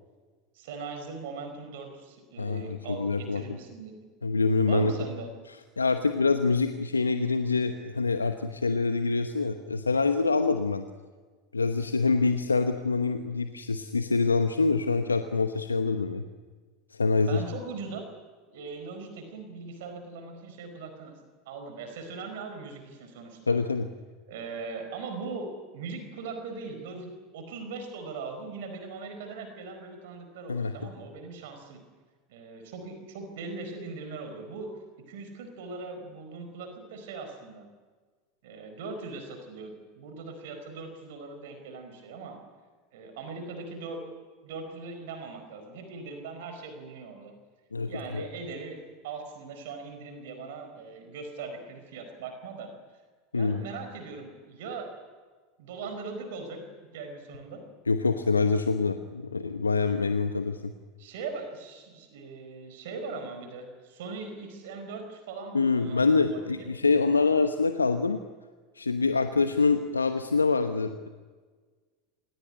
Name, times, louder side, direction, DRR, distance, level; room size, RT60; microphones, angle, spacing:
voice 1, 0.5-4.0 4.7-5.3 17.1-18.0 18.5-23.6 24.3-31.8 32.3-34.7 35.1-37.6 38.4-42.4 42.9-44.1 44.4-47.3 47.9-52.7 53.3-54.9 55.6-56.6 56.9-57.6 61.0-66.7, right 4 dB, 65° right, 6 dB, 4.8 m, -40 dB
voice 2, 2.4-3.4 4.2-4.9 5.8-10.8 11.5-16.3 16.9-17.4 23.5-23.9 30.5-30.7 47.7-48.3 53.3-53.6 57.9-60.7 65.5-68.2 68.8-71.1, left 4 dB, 85° left, 8 dB, 1.0 m, -25 dB
26.0 x 18.5 x 10.0 m, 1.4 s
figure-of-eight pair, 80°, 0 cm